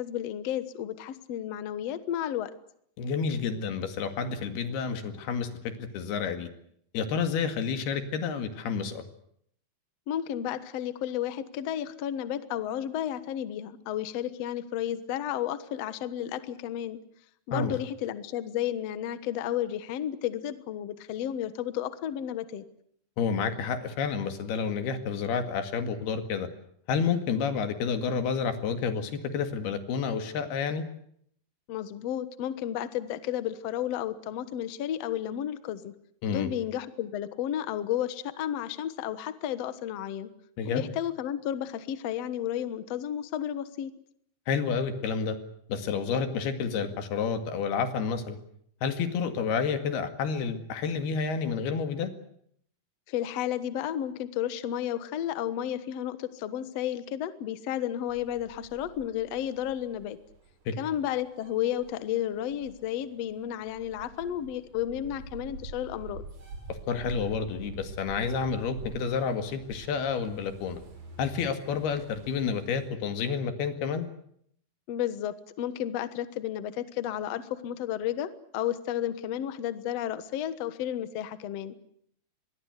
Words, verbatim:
بالإنجاز وبتحسّن المعنويات مع الوقت. جميل جدًا، بس لو حد في البيت بقى مش متحمّس لفكرة الزرع دي، يا ترى إزاي أخلّيه يشارك كده أو يتحمّس أكتر؟ ممكن بقى تخلّي كل واحد كده يختار نبات أو عُشبة يعتني بيها أو يشارك يعني في ري الزرع أو قطف الأعشاب للأكل كمان. برضه هاعمل ريحة الأعشاب زي النعناع كده أو الريحان بتجذبهم وبتخلّيهم يرتبطوا أكتر بالنباتات. هو معاكِ حق فعلًا، بس ده لو نجحت في زراعة أعشاب وخضار كده، هل ممكن بقى بعد كده أجرّب أزرع فواكه بسيطة كده في البلكونة أو الشقة يعني؟ مضبوط، ممكن بقى تبدأ كده بالفراولة أو الطماطم الشاري أو الليمون القزم، دول إمم، بينجحوا في البلكونة أو جوه الشقة مع شمس أو حتى إضاءة صناعية، بجد؟ وبيحتاجوا كمان تربة خفيفة يعني وري منتظم وصبر بسيط. حلو أوي الكلام ده، بس لو ظهرت مشاكل زي الحشرات أو العفن مثلًا، هل في طرق طبيعية كده أحلل أحِل بيها يعني من غير مبيدات؟ في الحالة دي بقى ممكن ترش مية وخل أو مية فيها نقطة صابون سايل كده بيساعد إن هو يبعد الحشرات من غير أي ضرر للنبات. فكرة. كمان بقى للتهوية وتقليل الري الزايد بيمنع يعني العفن وبي... وبيمنع كمان انتشار الأمراض. أفكار حلوة برضه دي، بس أنا عايز أعمل رُكن كده زرع بسيط في الشقة أو البلكونة، هل في أفكار بقى لترتيب النباتات وتنظيم المكان كمان؟ بالضبط، ممكن بقى ترتّب النباتات كده على أرفف متدرجة، أو استخدم كمان وحدات زرع رأسية لتوفير المساحة كمان.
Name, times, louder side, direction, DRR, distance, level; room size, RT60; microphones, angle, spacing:
voice 1, 0.0-2.5 10.1-17.0 17.5-22.6 31.7-35.9 36.3-40.3 40.6-43.9 53.1-60.2 60.8-66.2 74.9-81.7, left 11 dB, 90° left, 13 dB, 1.4 m, -32 dB
voice 2, 3.0-6.5 6.9-9.0 17.5-17.7 23.2-26.5 26.9-30.8 36.2-36.5 40.6-40.8 44.5-45.4 45.7-48.4 48.8-52.1 60.7-60.8 66.7-70.8 71.2-74.1, left 6 dB, 65° left, 8 dB, 3.9 m, -30 dB
sound 1, 58.1-72.9, right 3 dB, 45° right, 5.1 m, -46 dB
25.0 x 21.5 x 8.2 m, 0.69 s
omnidirectional pair, 5.0 m